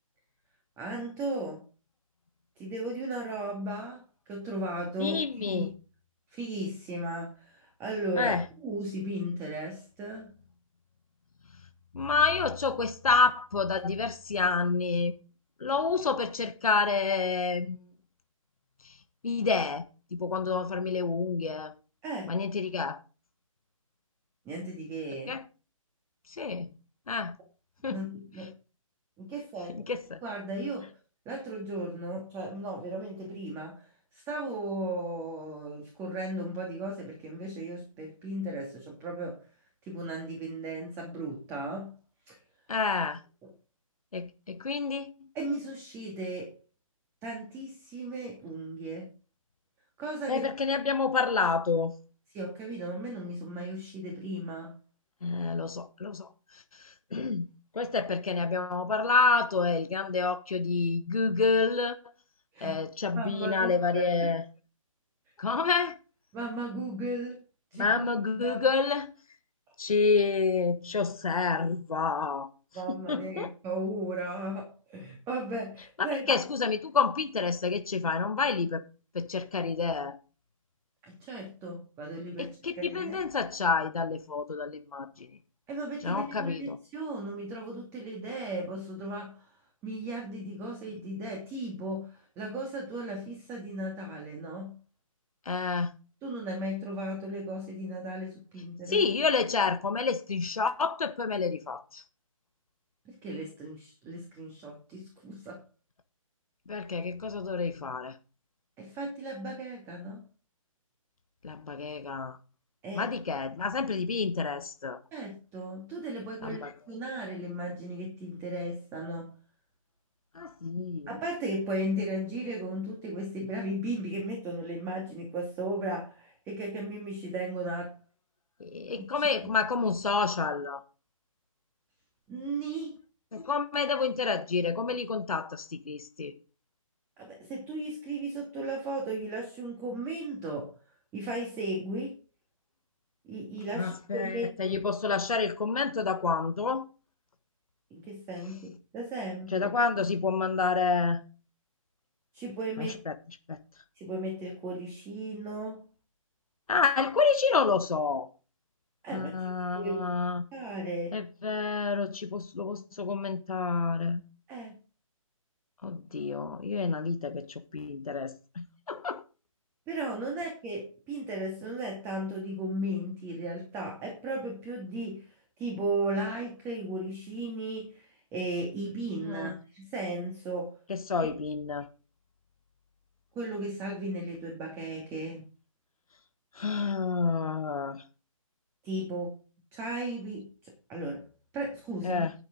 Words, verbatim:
Anto, ti devo dire una roba che ho trovato Dimmi, fi- fighissima. Allora, eh, tu usi Pinterest? ma io ho questa app da diversi anni, lo uso per cercare idee, tipo quando devo farmi le unghie, ma Eh, niente di che. niente di che. Perché? Sì, eh. Non- non- in che In che senso? senso? Guarda, io l'altro giorno, cioè no, veramente prima, stavo scorrendo un po' di cose perché invece io per Pinterest ho proprio tipo una dipendenza brutta. Eh, e, e quindi? E mi sono uscite tantissime unghie, cosa Eh, che perché ne abbiamo parlato. sì, ho capito, ma a me non mi sono mai uscite prima. Eh, lo so, lo so. Questo è perché ne abbiamo parlato e il grande occhio di Google eh, ci Mamma abbina le Google, varie... Come? mamma Google, ci Mamma guarda. Google ci, ci osserva. Mamma mia, che paura. Vabbè, Ma perché, senti, scusami, tu con Pinterest che ci fai? Non vai lì per, per cercare idee? eh, certo, vado lì per E che cercare idee. dipendenza c'hai dalle foto, dalle immagini? Eh, ma perché Cioè, non me ho le capito. colleziono, mi trovo tutte le idee, posso trovare miliardi di cose e di idee, tipo la cosa tua, la fissa di Natale, no? Eh... Tu non hai mai trovato le cose di Natale su Pinterest? Sì, io le cerco, me le screenshot e poi me le rifaccio. Perché le, strin- le screenshotti, scusa? Perché che cosa dovrei fare? E fatti la bacheca, no? La bacheca. Ma Eh, di che? Ma sempre di Pinterest. certo, tu te le puoi La ba- collezionare le immagini che ti interessano. Ah A sì. parte che puoi interagire con tutti questi bravi bimbi che mettono le immagini qua sopra e che, che a me mi ci tengono a... E e come, ma come un social. Ni. E come devo interagire? Come li contatto sti cristi? Vabbè, se tu gli scrivi sotto la foto, gli lasci un commento, gli fai segui, gli, gli lasci un Aspetta, commento. gli posso lasciare il commento da quando? In che senso? Da Cioè da sempre. quando si può mandare... Ci puoi, met- Aspetta, aspetta. ci puoi mettere il cuoricino. Ah, il cuoricino lo so. Eh, ma ci puoi Ah, è fare. vero, ci posso, lo posso commentare. Eh, Oddio, io è una vita che c'ho Pinterest. però non è che Pinterest non è tanto di commenti in realtà, è proprio più di tipo like, i cuoricini e i pin, nel Mm, senso che so i pin? quello che salvi nelle tue bacheche, Ah, tipo, c'hai, pi- cioè, allora, pre- scusami, eh.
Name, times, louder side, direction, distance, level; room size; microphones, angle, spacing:
voice 1, 0.8-1.6 2.6-5.2 5.5-5.7 6.3-10.3 22.0-22.3 24.4-25.3 27.9-28.5 29.2-29.8 30.2-30.9 31.3-39.4 39.8-41.9 42.3-42.4 45.3-46.6 47.2-49.1 50.0-50.5 52.3-54.7 62.5-62.8 63.2-64.3 66.3-67.4 67.7-68.1 68.4-68.6 72.7-76.2 81.0-83.2 85.7-89.6 89.8-94.7 96.2-99.0 103.0-105.6 108.8-110.2 112.8-113.1 115.1-119.3 121.1-128.0 128.9-129.3 132.3-132.9 137.2-140.8 141.1-142.2 143.2-144.8 147.9-149.7 152.3-153.0 153.9-155.8 159.0-160.1 160.5-161.2 164.5-164.7 169.9-180.8 181.2-181.3 183.3-185.4 188.8-189.4 189.7-191.2 191.5-192.3, right 1 dB, 15° right, 2.5 m, -36 dB
voice 2, 5.0-5.7 8.2-8.4 11.9-15.1 15.6-17.8 18.8-19.0 19.2-19.9 20.1-21.7 22.3-23.0 25.3-25.4 26.3-26.7 27.1-27.3 27.8-28.0 29.7-30.2 42.7-43.2 44.1-45.3 50.3-52.0 55.2-57.5 57.7-62.0 62.6-64.4 65.4-66.0 67.7-69.1 69.8-72.5 72.9-73.5 76.0-78.8 79.1-80.2 82.4-85.3 86.0-86.8 95.4-96.0 98.9-102.0 106.7-108.2 111.4-112.4 112.9-115.0 116.4-116.7 120.3-121.1 128.6-130.8 133.3-136.3 143.7-146.8 149.5-151.2 152.8-153.1 153.5-153.6 156.7-158.3 159.1-160.5 161.1-164.2 165.8-169.2 179.3-179.6 180.9-181.9 186.5-188.0 192.0-192.3, left 4 dB, 85° left, 1.4 m, -29 dB
11.5 x 9.1 x 3.9 m
hypercardioid pair, 155°, 18 cm